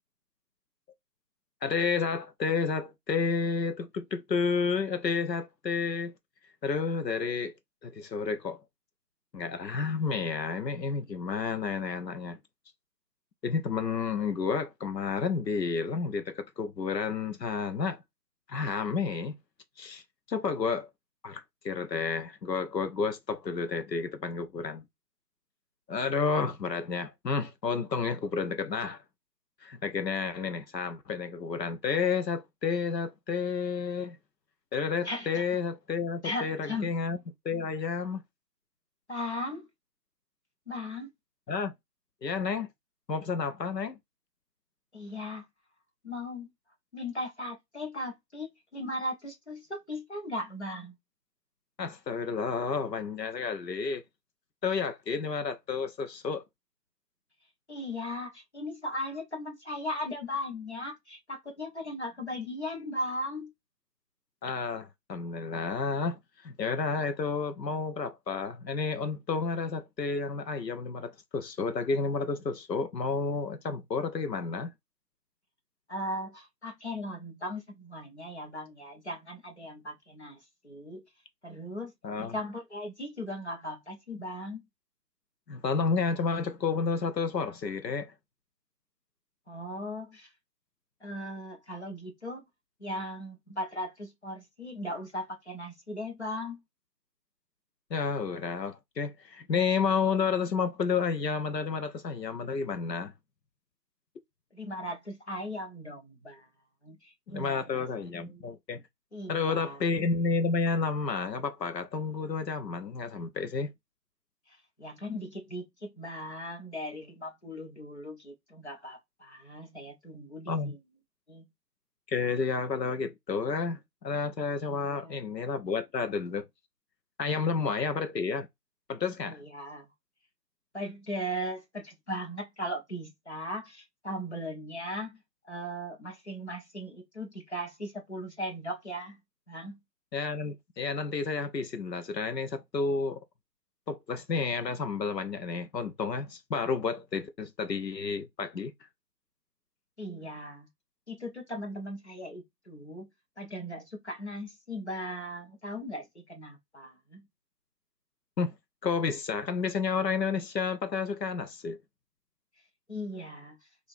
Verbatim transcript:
あてさてさて、tuk tuk tuk tuk, ate sate. Aduh, dari tadi sore kok nggak rame ya. Ini ini gimana ini enaknya? Ini temen gua kemarin bilang di dekat kuburan sana rame. Coba gua parkir deh. Gua gua gua stop dulu deh di depan kuburan. Aduh, beratnya. Hmm, untung ya kuburan deket. Nah, akhirnya ini nih sampai nih ke kuburan. Teh sate sate. Teh sate sate sate daging sate ayam. Bang, bang. Ah, iya Neng. Mau pesan apa Neng? Iya, mau minta sate tapi lima ratus tusuk bisa nggak bang? Astagfirullah, banyak sekali. Tuh yakin lima ratus tusuk? Iya, ini soalnya teman saya ada banyak. Takutnya pada nggak kebagian, Bang. Alhamdulillah. Ya udah, itu mau berapa? Ini untung ada sate yang ayam lima ratus tusuk, daging lima ratus tusuk. Mau campur atau gimana? Uh, pakai lontong semuanya ya, Bang ya. Jangan ada yang pakai nasi. Terus oh. dicampur gaji juga nggak apa-apa sih, Bang. Lontongnya cuma cukup untuk seratus porsi, Dek. Oh, uh, kalau gitu yang empat ratus porsi nggak usah pakai nasi deh, Bang. Ya udah, oke. Nih mau dua ratus lima puluh ayam atau lima ratus ayam atau gimana? lima ratus ayam dong, Bang. lima ratus ayam, oke. Iya. Aduh, tapi ini lumayan lama. Nggak apa-apa, Kak. Tunggu dua jaman, nggak sampai sih. Ya kan dikit-dikit, Bang. Dari lima puluh dulu gitu, nggak apa-apa. Saya tunggu di oh. sini. Oke, jadi kalau gitu kan, ada saya coba inilah buat dulu. Ayam semua ya berarti ya? Pedas nggak? Iya, pedas, pedas banget kalau bisa. Sambelnya eh, masing-masing itu dikasih sepuluh sendok ya, Bang. Ya, ya nanti saya habisin lah. Sudah ini satu toples nih, ada sambal banyak nih. Untungnya baru buat tadi pagi. Iya. Itu tuh teman-teman saya itu pada nggak suka nasi, Bang. Tahu nggak sih kenapa? Hmm, kok bisa? Kan biasanya orang Indonesia pada suka nasi. Iya,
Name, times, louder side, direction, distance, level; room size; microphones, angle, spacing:
voice 1, 1.6-6.1 6.6-7.5 7.8-8.6 9.3-12.4 13.4-18.0 18.5-19.3 19.8-20.0 20.3-20.9 21.2-24.8 25.9-29.0 29.6-34.2 34.7-37.2 37.4-38.2 41.5-41.7 42.2-42.7 43.1-44.0 51.8-54.0 54.6-56.4 64.4-74.7 82.0-82.3 85.5-88.1 97.9-103.1 107.3-108.8 109.3-113.7 120.5-120.8 122.1-126.5 127.2-128.5 128.9-129.4 140.1-143.2 143.9-148.7 158.4-158.5 158.8-161.8, left 5 dB, 85° left, 0.7 m, -31 dB
voice 2, 35.0-35.4 36.2-36.9 39.1-39.7 40.7-41.1 44.9-45.5 46.0-46.5 46.9-50.9 57.7-63.5 75.9-80.4 80.6-81.0 81.4-81.9 82.2-84.6 89.5-90.3 91.0-92.4 92.8-96.6 104.5-106.5 106.8-108.5 109.1-109.8 114.8-120.8 121.3-121.4 124.7-125.2 127.4-127.5 129.3-129.9 130.7-135.2 135.4-139.2 139.5-139.8 150.0-150.7 151.1-153.1 153.4-157.2 162.9-163.6, left 1 dB, 45° left, 0.9 m, -38 dB
3.5 x 2.5 x 2.5 m
figure-of-eight pair, 170°, 48 cm